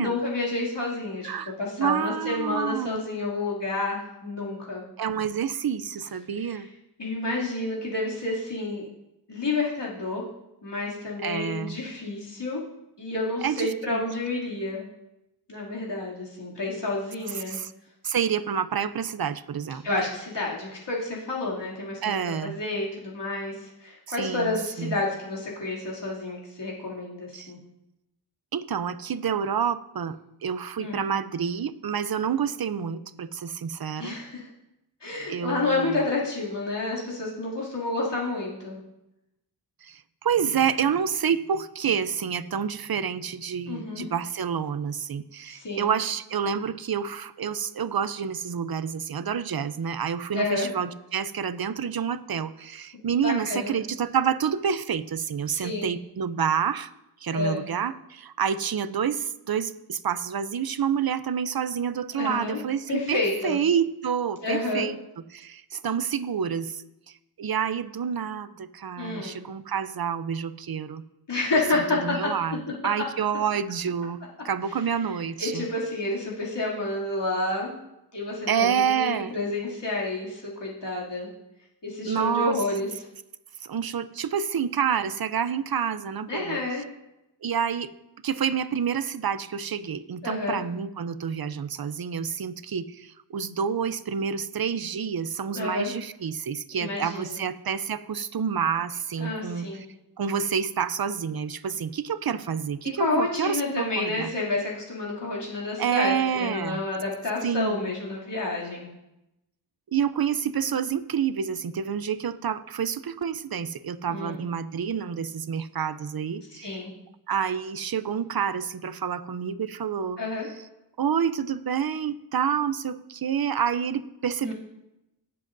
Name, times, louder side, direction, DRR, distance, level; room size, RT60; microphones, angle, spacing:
voice 1, 0.0-1.3 1.6-4.9 6.4-6.6 7.0-8.9 9.3-10.2 10.6-12.6 13.0-14.8 15.5-17.6 19.8-22.0 22.4-27.6 30.8-31.0 34.0-34.5 35.0-38.8 43.7-44.1 45.5-45.9 50.3-50.7 53.2-53.8 55.5-55.9 57.3-57.6 62.1-62.6 62.9-63.6 64.4-64.9 69.0-69.4 71.3-72.3 75.1-77.8 78.1-81.3 81.8-82.9 86.3-86.9 90.2-90.6 95.5-95.9 96.7-97.4 99.2-99.8 103.0-106.1 106.4-108.9 114.1-114.4 116.5-116.9 120.2-120.5 124.4-124.5, left 2 dB, 75° left, -5 dB, 2.7 m, -29 dB
voice 2, 1.8-3.0 5.0-6.7 11.2-11.8 13.4-14.0 17.3-17.7 18.0-19.9 22.0-22.5 24.1-24.9 27.3-27.5 28.5-34.2 35.3-36.0 39.8-56.9 57.2-65.0 65.3-66.8 67.4-71.0 71.7-75.7 78.5-79.3 82.1-82.6 83.6-86.6 87.4-87.9 88.2-99.9 100.2-104.3 105.8-106.8 107.4-107.9 109.9-116.9 117.3-120.2 121.0-124.5, right 7 dB, 60° right, 14 dB, 0.6 m, -28 dB
17.0 x 7.6 x 2.6 m, 0.90 s
wide cardioid pair, 65°, 43 cm